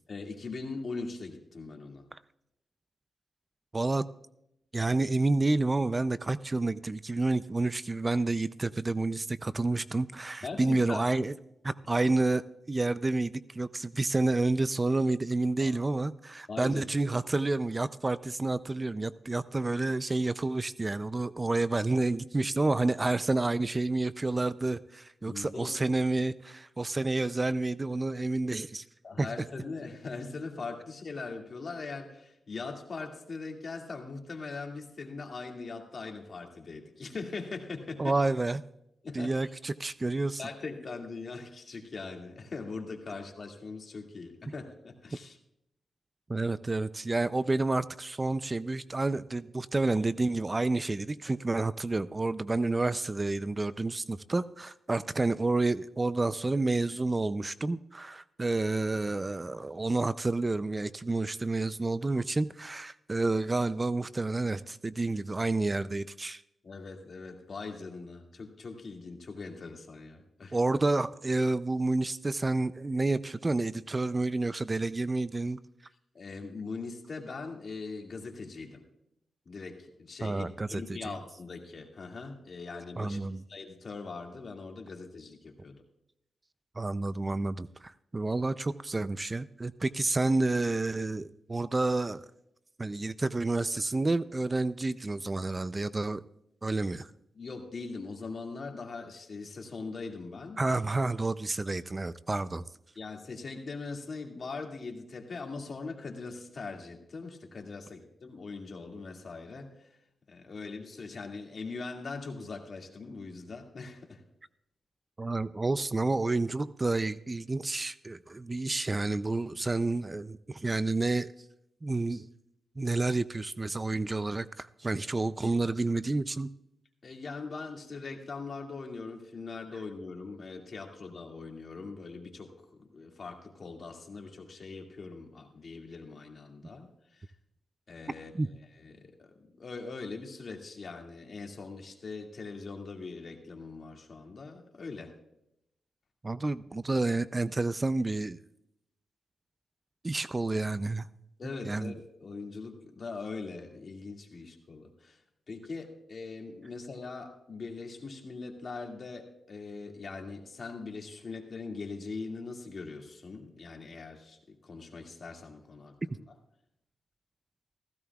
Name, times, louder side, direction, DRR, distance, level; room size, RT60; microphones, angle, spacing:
voice 1, 0.1-2.0 10.4-11.0 15.6-15.8 16.5-16.8 25.2-25.7 29.0-38.2 39.0-39.5 40.4-45.4 66.6-70.6 76.1-78.8 79.5-83.2 83.5-85.8 97.4-100.6 101.7-101.8 103.0-109.9 110.3-114.2 127.0-137.3 137.9-145.1 151.4-155.2 155.5-166.2, left 4 dB, 55° left, 2 dB, 2.2 m, -41 dB
voice 2, 3.7-4.0 4.7-11.3 11.6-12.4 12.7-28.9 29.2-29.3 38.0-38.6 39.1-40.4 46.3-66.4 70.5-75.6 80.2-81.2 83.0-83.4 86.8-92.3 92.8-96.2 96.6-97.1 100.6-102.6 115.2-121.3 121.8-122.3 122.8-126.5 138.3-138.5 146.2-148.4 150.0-151.1 151.6-151.9, right 2 dB, 30° right, 15 dB, 0.4 m, -29 dB
16.0 x 15.5 x 2.4 m, 0.80 s
cardioid pair, 70°, 0 cm